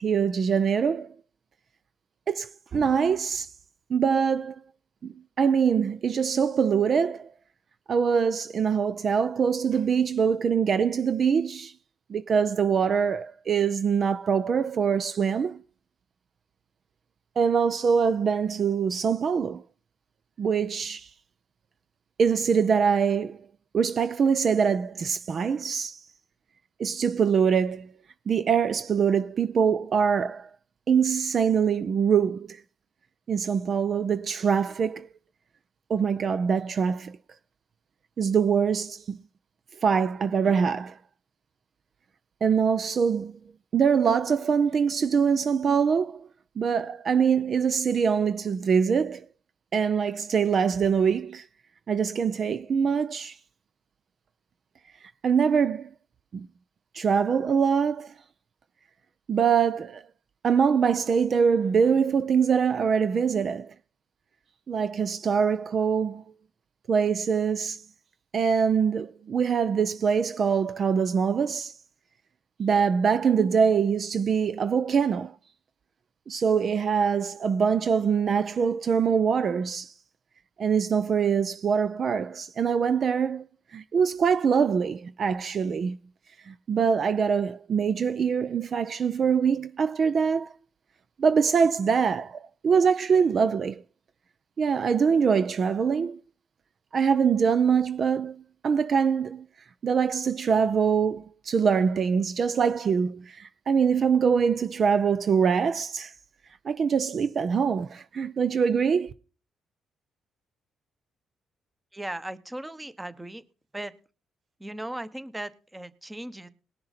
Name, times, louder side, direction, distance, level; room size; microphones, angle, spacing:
voice 1, 0.0-1.1 2.3-3.5 3.9-4.6 5.0-7.3 7.9-11.7 12.1-15.6 17.4-19.6 20.4-21.1 22.2-23.4 23.7-26.0 26.8-27.9 28.3-30.5 30.9-32.6 33.3-35.1 35.9-37.2 38.2-39.2 39.8-41.0 42.4-43.4 43.7-46.3 46.6-49.2 49.7-51.5 51.9-53.4 55.2-55.9 56.3-56.5 56.9-58.1 59.3-60.0 60.4-63.7 64.7-66.2 66.9-67.8 68.3-71.7 72.6-75.4 76.3-79.9 80.6-83.5 83.7-86.0 86.5-90.5 91.2-93.8 94.6-96.2 96.9-99.5 99.8-106.1 106.6-109.1, right 6 dB, 50° right, 0.5 m, -24 dB
voice 2, 111.9-113.4 113.7-113.9 114.6-116.5, right 1 dB, 10° right, 1.0 m, -37 dB
20.0 x 6.7 x 4.2 m
cardioid pair, 90°, 0 cm